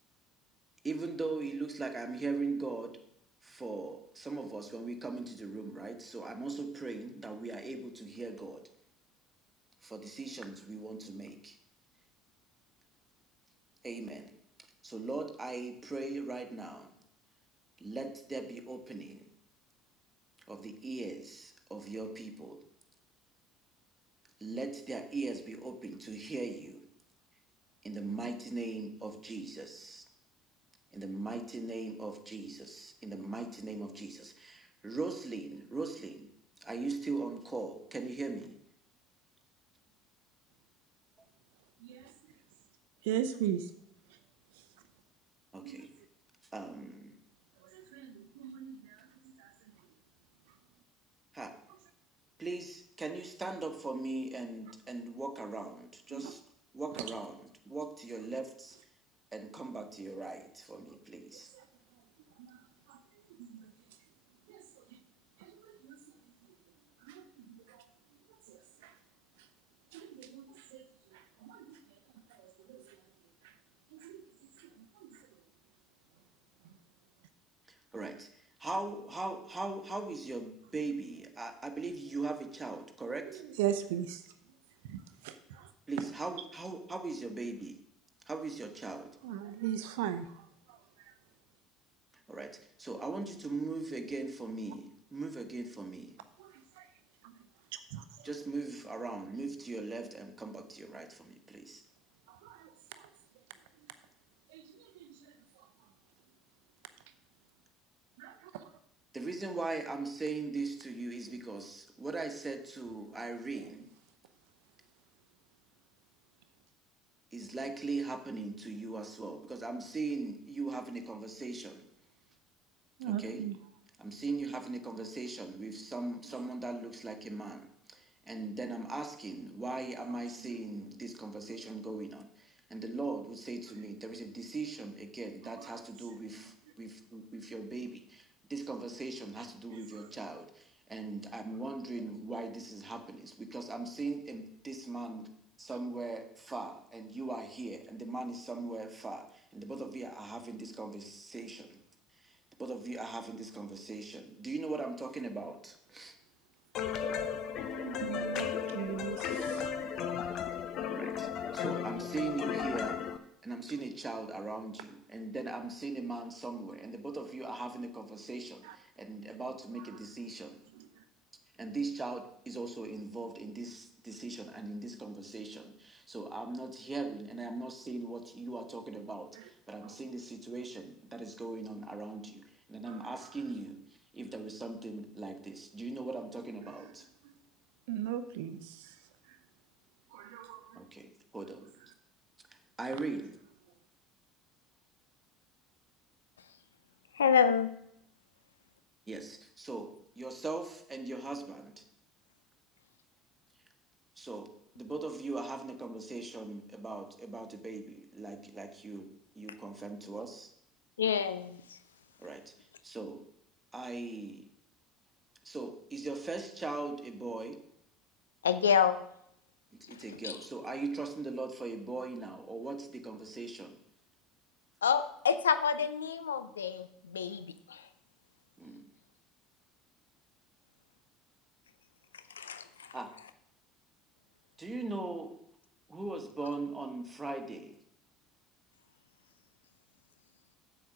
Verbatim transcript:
Even though it looks like I'm hearing God for some of us when we come into the room, right? So I'm also praying that we are able to hear God for decisions we want to make. Amen. So Lord, I pray right now, let there be opening of the ears of your people. Let their ears be open to hear you in the mighty name of Jesus. In the mighty name of Jesus. In the mighty name of Jesus. Roslyn, Roslyn, are you still on call? Can you hear me? Yes, yes, please. Okay. Um. Ha. Please, can you stand up for me and and walk around? Just walk around. Walk to your left and come back to your right for me, please. All right. How how how how is your baby? I, I believe you have a child, correct? Yes, please. Please, how how how is your baby? How is your child? Uh, he's fine. All right. So I want you to move again for me. Move again for me. Just move around. Move to your left and come back to your right for me, please. The reason why I'm saying this to you is because what I said to Irene is likely happening to you as well, because I'm seeing you having a conversation. Okay? okay. I'm seeing you having a conversation with some someone that looks like a man. And then I'm asking, why am I seeing this conversation going on? And the Lord would say to me, there is a decision again that has to do with, with, with your baby. This conversation has to do with your child. And I'm wondering why this is happening. It's because I'm seeing this man somewhere far, and you are here, and the man is somewhere far, and the both of you are having this conversation. The both of you are having this conversation. Do you know what I'm talking about? Right. So I'm seeing you here, and I'm seeing a child around you, and then I'm seeing a man somewhere, and the both of you are having a conversation and about to make a decision. And this child is also involved in this decision and in this conversation. So I'm not hearing and I'm not seeing what you are talking about, but I'm seeing the situation that is going on around you. And I'm asking you if there is something like this. Do you know what I'm talking about? No, please. Okay, hold on. Irene. Hello. Yes, so yourself and your husband. So the both of you are having a conversation about about a baby, like like you you confirmed to us. Yes. Right. So I. So is your first child a boy? A girl. It's, it's a girl. So are you trusting the Lord for a boy now, or what's the conversation? Oh, it's about the name of the baby. Hmm. Ah. Do you know who was born on Friday?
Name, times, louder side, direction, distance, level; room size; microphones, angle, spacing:
voice 1, 0.8-3.0 3.4-8.7 9.8-11.6 13.8-14.3 14.8-16.9 17.8-19.3 20.5-22.6 24.4-26.9 27.8-30.0 30.9-38.6 45.5-45.9 46.5-47.2 51.3-51.5 52.4-56.4 56.7-57.4 57.6-58.8 59.3-61.5 77.7-78.3 78.6-83.4 85.9-87.8 88.2-89.1 92.3-96.2 98.2-101.8 109.1-113.9 117.3-121.8 123.0-123.4 124.0-145.3 145.6-151.8 152.2-156.2 160.9-163.0 163.4-170.6 171.6-187.1 190.7-191.7 192.5-193.3 199.1-201.8 204.2-204.5 204.8-210.5 212.2-212.5 212.8-213.2 213.7-214.4 215.4-217.6 219.7-223.8 228.6-228.9 232.9-233.1 234.6-235.3 235.9-237.8, right 3 dB, 20° right, 1.6 m, -40 dB
voice 2, 41.8-42.3 43.0-43.7 44.1-44.2 44.5-44.7 45.6-45.9 47.6-49.7 56.1-56.3 57.0-57.1 61.3-61.7 61.9-62.0 62.4-64.0 64.5-65.0 65.4-66.0 66.4-66.5 67.0-68.2 68.5-69.0 69.4-69.5 69.9-72.0 72.3-73.0 73.4-73.6 73.9-75.3 76.6-76.7 83.3-84.3 84.8-85.7 89.2-91.2 96.4-96.9 97.2-97.5 97.9-98.3 102.3-103.1 103.8-103.9 104.5-105.7 108.2-108.7 123.0-123.6 130.1-130.7 133.7-133.8 135.4-135.8 139.7-140.1 157.7-159.7 168.6-168.8 170.7-171.0 179.3-179.5 179.8-180.0 182.9-183.3 186.6-186.9 187.2-187.3 187.9-189.4 190.1-190.8, right 10 dB, 70° right, 0.7 m, -41 dB
sound 1, 156.7-163.2, left 7 dB, 55° left, 1.0 m, -35 dB
voice 3, 197.2-197.7 211.0-211.6 218.4-219.0 220.2-220.3 224.8-227.8 232.4-232.6, left 7 dB, 85° left, 0.5 m, -28 dB
7.9 x 7.9 x 6.1 m
figure-of-eight pair, 65°, 0 cm